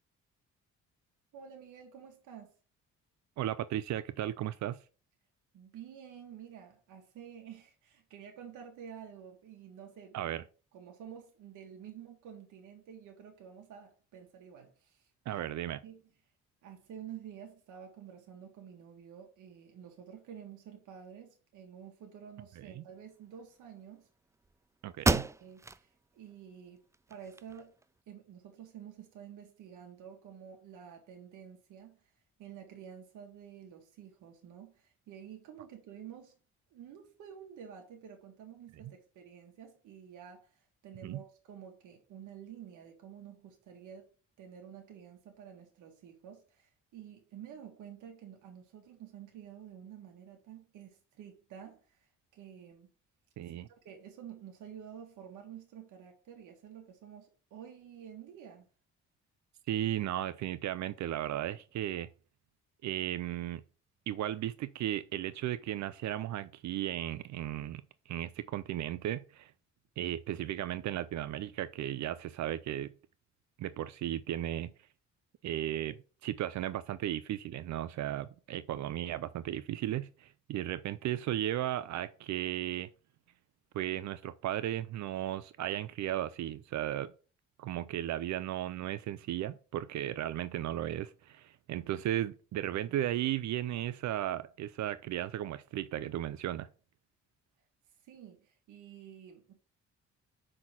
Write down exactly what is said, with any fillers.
Hola Miguel, ¿cómo estás? Hola Patricia, ¿qué tal? ¿Cómo estás? Bien, mira, hace quería contarte algo y no sé, A ver, como somos del mismo continente, yo creo que vamos a pensar igual. a ver, dime. Hace, hace unos días estaba conversando con mi novio, eh, nosotros queremos ser padres en un futuro, no sé, Ok, tal vez dos años, ok, eh, y para eso eh, nosotros hemos estado investigando como la tendencia en la crianza de los hijos, ¿no? Y ahí como que tuvimos, no fue un debate, pero contamos nuestras ok. experiencias y ya Ujú. tenemos como que una línea de cómo nos gustaría tener una crianza para nuestros hijos. Y me he dado cuenta que a nosotros nos han criado de una manera tan estricta que Sí, siento que eso no- nos ha ayudado a formar nuestro carácter y a ser lo que somos hoy en día. sí, no, definitivamente. La verdad es que em, igual viste que el hecho de que naciéramos aquí en, en, en este continente, eh, específicamente en Latinoamérica, que ya se sabe que de por sí tiene eh, situaciones bastante difíciles, ¿no? O sea, economías bastante difíciles, y de repente eso lleva a que pues nuestros padres nos hayan criado así, o sea, como que la vida no, no es sencilla, porque realmente no lo es. Entonces, de repente de ahí viene esa, esa crianza como estricta que tú mencionas. Sí, y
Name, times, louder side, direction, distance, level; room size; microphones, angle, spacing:
voice 1, 1.3-2.5 5.5-10.2 10.7-15.5 15.8-16.0 16.6-24.1 25.1-26.8 27.1-27.7 28.1-32.0 32.4-36.3 36.7-44.1 44.4-52.9 53.5-58.7 98.0-99.6, right 8 dB, 85° right, 1.6 m, -50 dB
voice 2, 3.4-4.8 10.1-10.4 15.3-15.8 22.6-22.8 24.8-25.3 41.0-41.2 53.4-53.7 59.7-62.1 62.8-63.6 64.1-69.5 70.0-72.9 73.6-74.7 75.4-76.0 76.2-82.9 83.7-87.1 87.6-96.7, right 12 dB, 70° right, 0.5 m, -35 dB
sound 1, 24.4-24.5 25.0-25.8 26.3-26.4 26.9-27.8, right 3 dB, 10° right, 0.3 m, -31 dB
5.5 x 4.4 x 6.1 m
cardioid pair, 90°, 30 cm